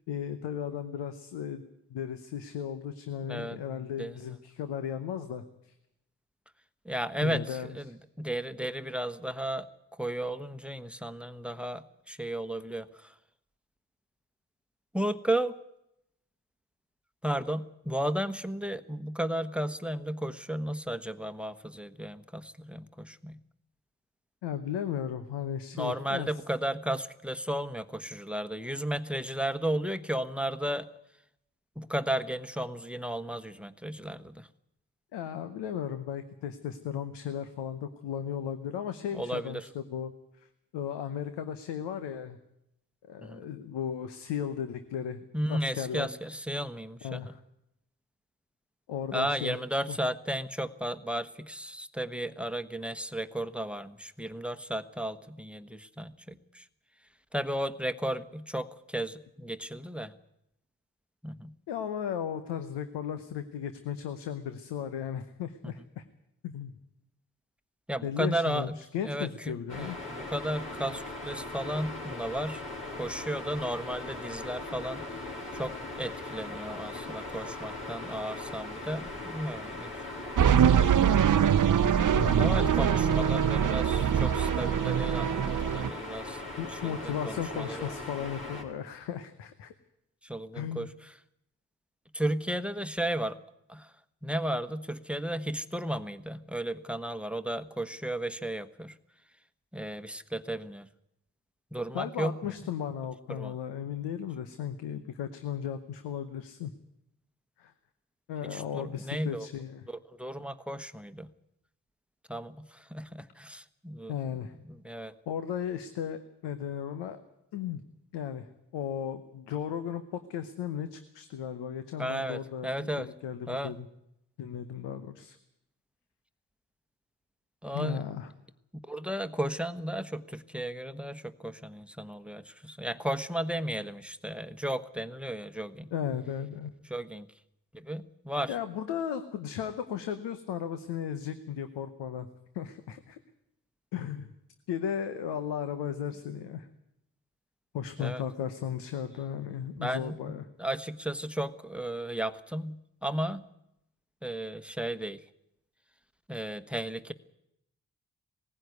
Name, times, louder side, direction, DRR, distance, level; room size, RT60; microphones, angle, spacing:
voice 1, 0.1-1.6 1.9-5.4 7.2-7.9 24.4-26.3 35.1-40.1 40.4-40.5 40.7-42.4 43.1-45.2 45.5-46.1 47.0-47.4 48.9-49.6 49.9-50.0 61.7-66.0 66.4-66.8 68.0-70.0 82.1-82.7 86.6-89.7 90.5-90.9 101.9-106.7 107.6-107.7 108.3-109.9 114.1-114.5 115.3-117.2 117.5-117.8 118.1-123.9 124.4-125.4 127.7-128.3 135.9-136.7 138.5-142.3 142.5-143.2 143.9-144.3 144.7-146.7 147.7-150.4, left 8 dB, 90° left, 9 dB, 0.9 m, -35 dB
voice 2, 3.3-3.6 4.0-4.1 6.8-9.7 10.0-13.1 14.9-15.5 17.2-23.4 25.7-30.9 31.8-34.5 39.1-39.6 43.2-43.4 45.3-47.2 49.1-56.6 57.3-60.1 61.2-61.5 65.6-65.7 67.9-68.8 69.0-72.6 73.0-75.1 75.5-75.7 76.0-79.9 82.4-86.4 86.8-87.9 90.2-90.9 92.1-93.4 93.7-93.9 94.2-98.9 99.7-100.9 101.7-102.3 103.3-103.5 108.4-109.5 109.9-111.3 112.3-114.1 114.8-115.1 122.0-123.1 123.5-123.7 127.6-128.0 128.9-135.9 136.9-137.3 137.7-138.5 148.0-148.2 149.8-150.3 150.6-153.4 154.2-155.2 156.3-157.1, right 1 dB, 5° right, 12 dB, 1.2 m, -34 dB
sound 1, 69.7-88.6, left 2 dB, 60° left, 4.7 m, -39 dB
Sci-fi Retro, 80.4-85.9, right 8 dB, 50° right, 0.7 m, -23 dB
18.5 x 15.5 x 9.5 m, 0.81 s
supercardioid pair, 40°, 41 cm